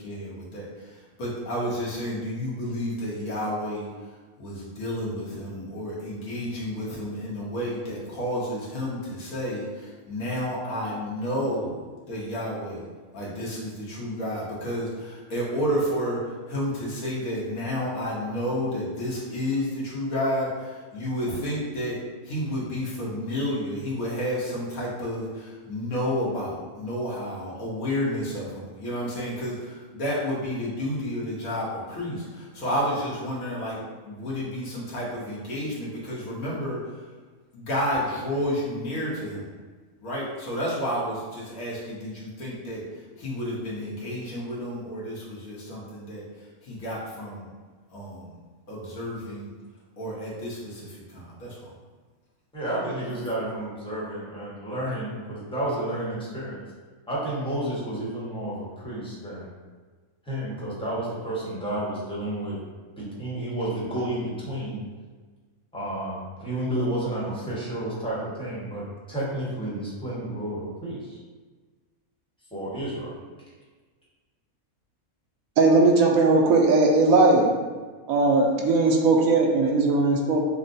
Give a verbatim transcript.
get hit with that. But I was just saying, do you believe that Yahweh was dealing with him or engaging with him in a way that causes him to say, now I know that Yahweh, like this is the true God? Because in order for him to say that now I know that this is the true God, you would think that he would be familiar. He would have some type of know about, know-how, awareness of him. You know what I'm saying? Because that would be the duty of the job of priest. So I was just wondering, like, would it be some type of engagement? Because remember, God draws you near to him, right? So that's why I was just asking, did you think that he would have been engaging with him, or this was just something that he got from um, observing or at this specific time? That's all. Yeah, I think he just got it from observing and learning, because that was a learning experience. I think Moses was even more of a priest than him, because that was the person God was dealing with. He was the go-in-between. Uh, even though it wasn't an official type of thing, but technically he's playing the role of a priest for Israel. Hey, let me jump in real quick. Hey, Elijah, uh, you ain't spoke yet, and Israel ain't spoke.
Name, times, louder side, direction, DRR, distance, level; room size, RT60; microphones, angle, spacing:
voice 1, 0.0-4.1 4.4-11.8 12.1-12.8 13.1-37.0 37.5-39.5 40.0-46.2 46.6-47.5 47.9-48.4 48.7-49.5 50.0-51.7, equal, 75° left, -6 dB, 1.5 m, -31 dB
voice 2, 52.5-56.6 57.1-59.5 60.2-62.6 63.0-64.8 65.7-71.2 72.5-73.1, right 1 dB, 5° left, -8 dB, 1.0 m, -31 dB
voice 3, 75.6-77.5 78.1-80.4, right 3 dB, 75° right, 1 dB, 1.0 m, -19 dB
6.3 x 2.2 x 2.6 m, 1.4 s
omnidirectional pair, 1.5 m